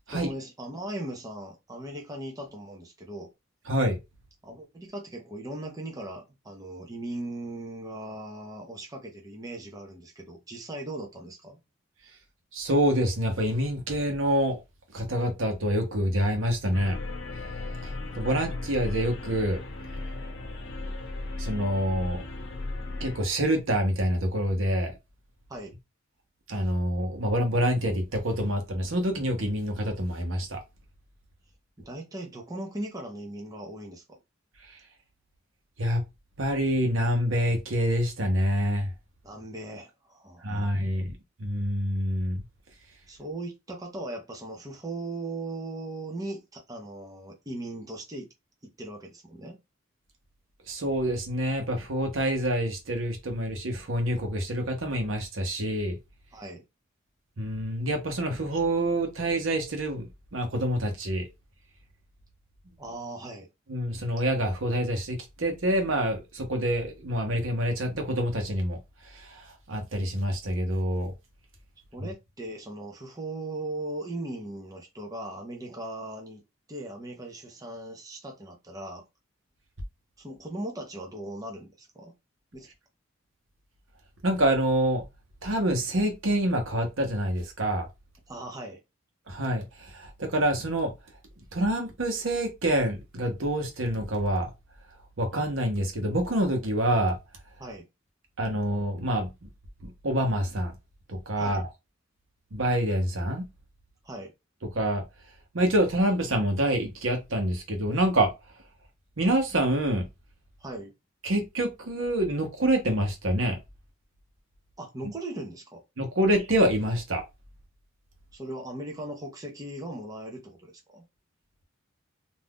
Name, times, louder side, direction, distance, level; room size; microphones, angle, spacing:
voice 1, 0.1-3.3 4.4-11.6 25.5-25.7 31.8-34.2 39.2-40.9 43.1-48.3 48.6-49.6 56.3-56.6 62.8-63.5 71.9-76.4 76.7-79.0 80.2-82.1 82.5-82.7 88.3-88.8 97.6-97.9 101.4-101.6 104.0-104.3 110.6-110.9 114.8-115.8 118.3-121.0, right 1 dB, 15° right, 0.6 m, -38 dB
voice 2, 3.7-4.0 12.5-14.6 14.9-17.0 18.1-19.6 21.4-22.2 23.0-24.9 26.5-30.6 35.8-36.0 36.4-38.9 40.4-41.1 41.4-42.4 50.7-55.9 57.4-61.3 63.7-68.8 69.1-71.1 84.2-85.0 85.4-87.9 89.3-90.9 91.5-94.5 95.2-97.2 98.4-99.5 99.8-100.7 101.1-101.7 102.5-103.4 104.7-105.0 105.5-108.3 109.2-110.1 111.2-113.6 116.0-117.2, right 1 dB, 75° right, 0.9 m, -26 dB
sound 1, 16.7-23.2, left 2 dB, 85° left, 0.7 m, -36 dB
2.6 x 2.3 x 3.5 m
head